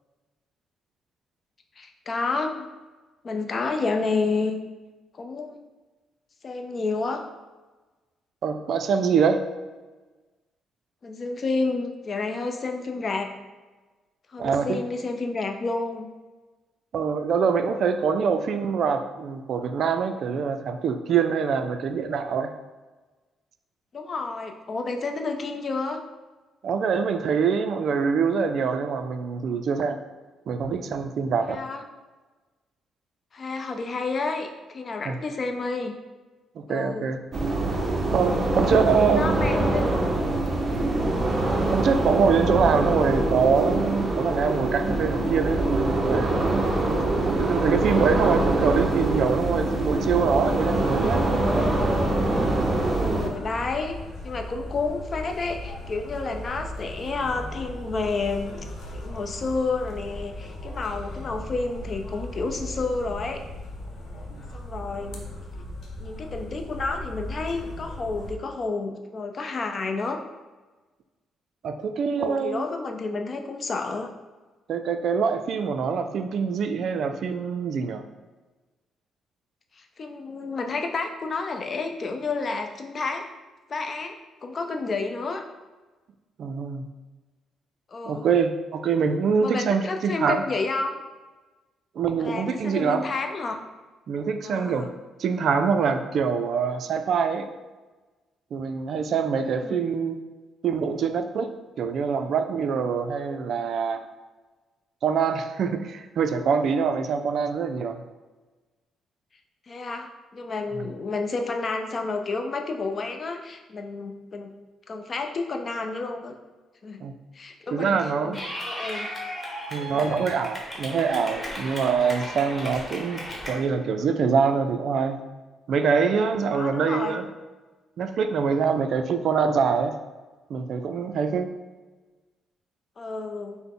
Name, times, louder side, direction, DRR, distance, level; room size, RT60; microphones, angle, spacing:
voice 1, 1.8-2.7 3.2-4.6 5.1-5.6 6.4-7.3 11.0-13.3 14.3-16.1 23.9-26.0 31.4-31.8 33.3-35.9 36.7-37.1 39.0-39.9 40.7-41.0 52.8-54.0 54.2-58.5 58.9-63.4 64.5-65.3 66.0-70.2 72.2-74.1 79.7-83.3 83.7-84.2 84.4-85.4 87.9-88.3 89.4-91.0 92.2-93.6 94.4-94.9 99.6-99.8 109.7-114.5 114.9-116.3 116.8-117.0 117.3-118.4 118.6-119.1 119.9-120.1 126.5-127.2 133.0-133.6, left 3 dB, 40° left, 4 dB, 0.5 m, -30 dB
voice 2, 8.4-9.4 14.4-14.8 16.9-22.5 26.6-30.0 30.5-31.6 35.0-35.2 36.6-37.2 38.1-39.5 41.7-46.7 47.2-51.2 64.3-64.4 71.6-72.6 74.7-78.0 86.4-86.9 88.0-90.4 92.0-93.0 94.1-94.9 95.2-97.5 98.5-100.2 100.6-101.5 101.8-104.0 105.0-108.0 117.0-117.1 117.7-118.4 119.7-125.2 125.7-127.3 128.0-130.0 130.5-131.5, right 6 dB, 65° right, 8 dB, 0.3 m, -24 dB
sound 1, 37.3-53.3, right 2 dB, 35° right, 0.7 m, -24 dB
sound 2, 48.9-68.3, left 1 dB, 60° left, 0.9 m, -38 dB
Clapping / Cheering, 118.3-123.5, equal, 15° left, 1.3 m, -35 dB
5.7 x 2.0 x 3.7 m, 1.3 s
cardioid pair, 90°, 0 cm